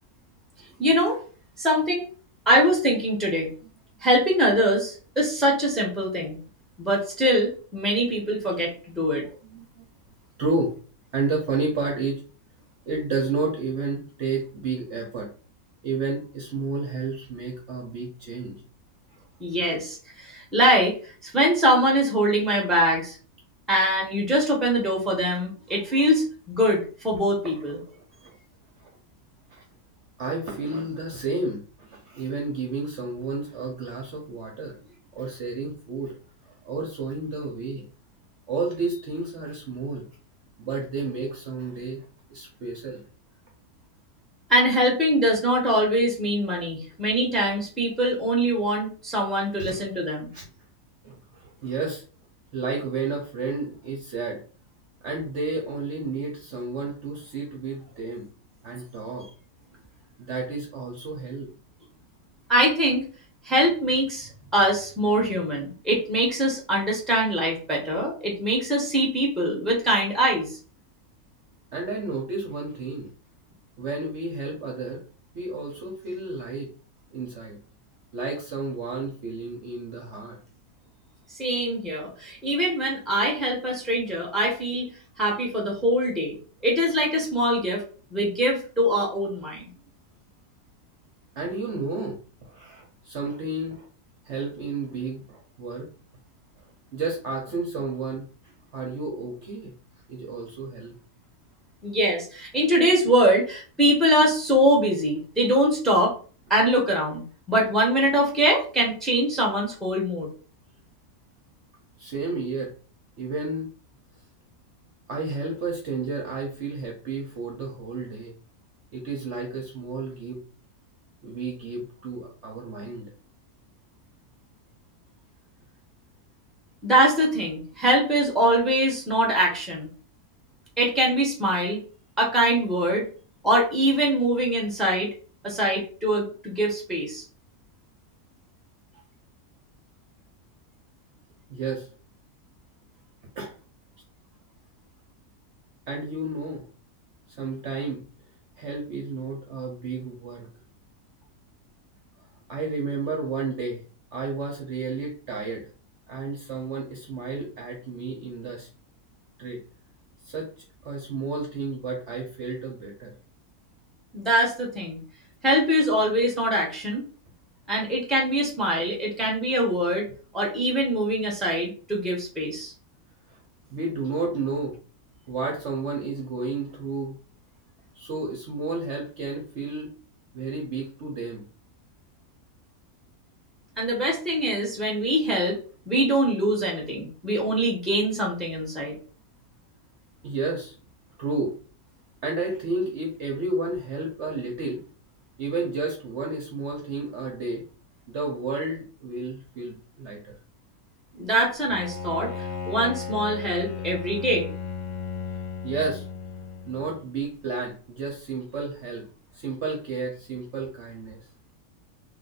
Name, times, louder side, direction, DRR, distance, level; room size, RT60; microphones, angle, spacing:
voice 1, 0.8-1.2 1.6-2.0 2.5-3.5 4.0-6.4 6.8-9.2 19.4-21.0 21.2-23.2 23.7-27.8 44.5-50.3 62.5-63.0 63.4-70.6 81.3-84.9 85.2-86.4 86.6-87.8 88.1-89.7 101.8-106.1 106.5-107.2 107.5-110.3 126.8-129.9 130.8-131.8 132.2-133.1 133.4-135.1 135.4-137.2 164.1-165.0 165.4-167.0 167.7-170.0 170.3-172.7 183.8-185.6 185.9-188.9 201.1-202.3 202.7-204.4, equal, ahead, -2 dB, 1.1 m, -23 dB
voice 2, 9.2-9.9 10.4-10.7 11.1-12.2 12.9-15.3 15.8-18.6 19.1-19.2 27.5-27.6 27.9-28.0 28.8-28.9 29.5-29.6 30.2-34.7 35.1-36.1 36.4-37.8 38.5-40.1 40.6-43.0 49.6-49.8 50.3-50.4 51.0-52.0 52.5-54.4 55.0-58.3 58.6-59.3 60.2-61.5 71.7-73.1 73.8-75.0 75.3-76.7 77.1-77.6 78.1-80.4 91.4-93.9 94.2-95.9 96.9-98.3 98.7-99.7 100.1-100.9 112.0-112.7 113.2-113.7 115.1-118.3 118.9-120.4 121.2-123.1 141.5-141.9 143.4-143.6 145.9-146.7 147.4-148.0 148.6-150.5 152.5-153.8 154.1-155.7 156.1-158.7 159.4-159.6 160.2-160.5 160.8-163.1 173.3-173.4 173.7-174.8 175.3-177.2 177.9-179.9 180.3-181.4 190.2-190.8 191.2-191.5 192.2-194.8 195.4-197.6 198.1-200.4 205.6-206.1 206.6-209.1 209.3-211.2, right 3 dB, 55° right, 0 dB, 1.0 m, -31 dB
Bowed string instrument, 201.7-207.0, left 6 dB, 85° left, 0.4 m, -35 dB
3.2 x 2.5 x 4.0 m, 0.39 s
omnidirectional pair, 1.6 m